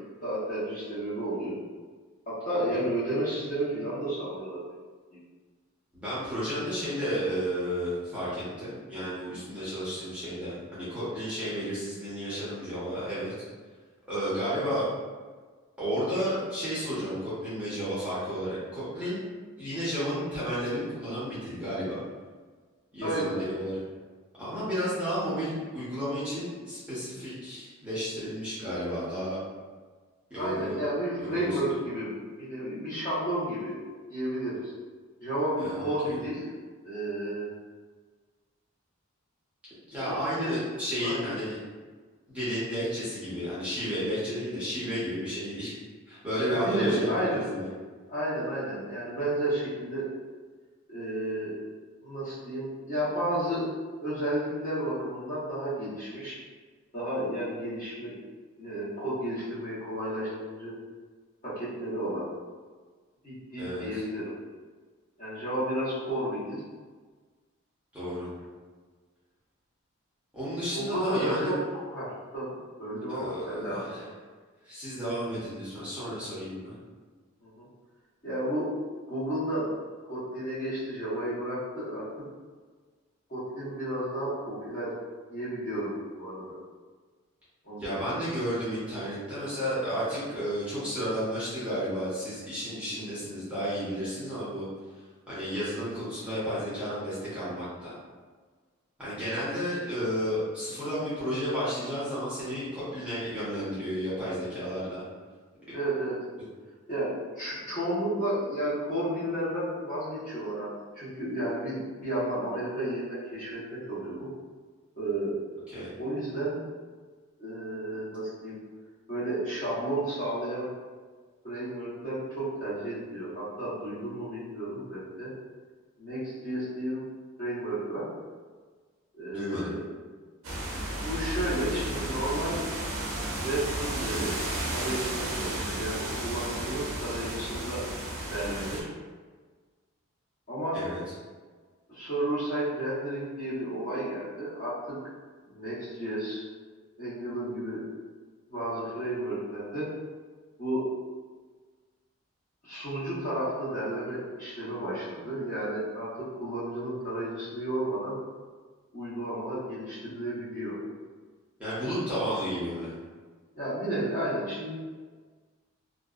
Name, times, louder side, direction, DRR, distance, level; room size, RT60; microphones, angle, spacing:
voice 1, 0.2-1.6 2.3-4.8 23.0-23.4 30.3-32.1 32.4-33.8 34.1-34.7 35.2-36.5 36.8-37.5 40.0-40.5 41.0-41.3 46.5-47.4 48.1-50.1 50.9-51.5 52.0-53.7 54.0-56.4 56.9-58.1 58.6-60.7 61.4-62.3 63.2-64.3 65.2-66.6 70.7-71.6 71.9-72.5 72.8-74.1 77.4-77.7 78.2-78.7 79.1-79.7 80.1-82.0 83.3-84.9 85.3-86.6 87.6-88.2 105.7-106.2 106.9-110.7 110.9-114.3 114.9-115.4 116.0-116.6 117.4-118.6 119.1-120.7 121.4-125.3 126.0-127.0 127.4-128.1 129.1-129.8 131.0-132.6 133.3-134.3 134.7-137.8 138.3-138.9 140.5-140.8 141.9-145.0 145.5-146.4 147.0-147.8 148.5-149.9 150.6-150.8 152.6-158.2 158.9-160.8 163.5-164.7, right 1 dB, 35° left, -11 dB, 0.9 m, -32 dB
voice 2, 5.9-13.3 14.1-14.9 15.8-19.2 19.6-22.0 22.9-23.8 24.4-29.4 30.3-30.7 31.2-31.7 35.6-35.8 39.9-41.6 42.3-45.7 46.1-47.7 63.6-64.0 67.9-68.3 70.3-71.5 73.2-74.1 74.6-76.7 87.8-94.7 95.3-97.9 99.0-105.0 115.7-115.9 129.3-129.7 140.7-141.0 161.6-162.9, equal, 5° right, -12 dB, 0.7 m, -32 dB
sound 1, 130.4-138.8, right 1 dB, 65° right, 0.5 m, -33 dB
2.6 x 2.1 x 2.4 m, 1.5 s
head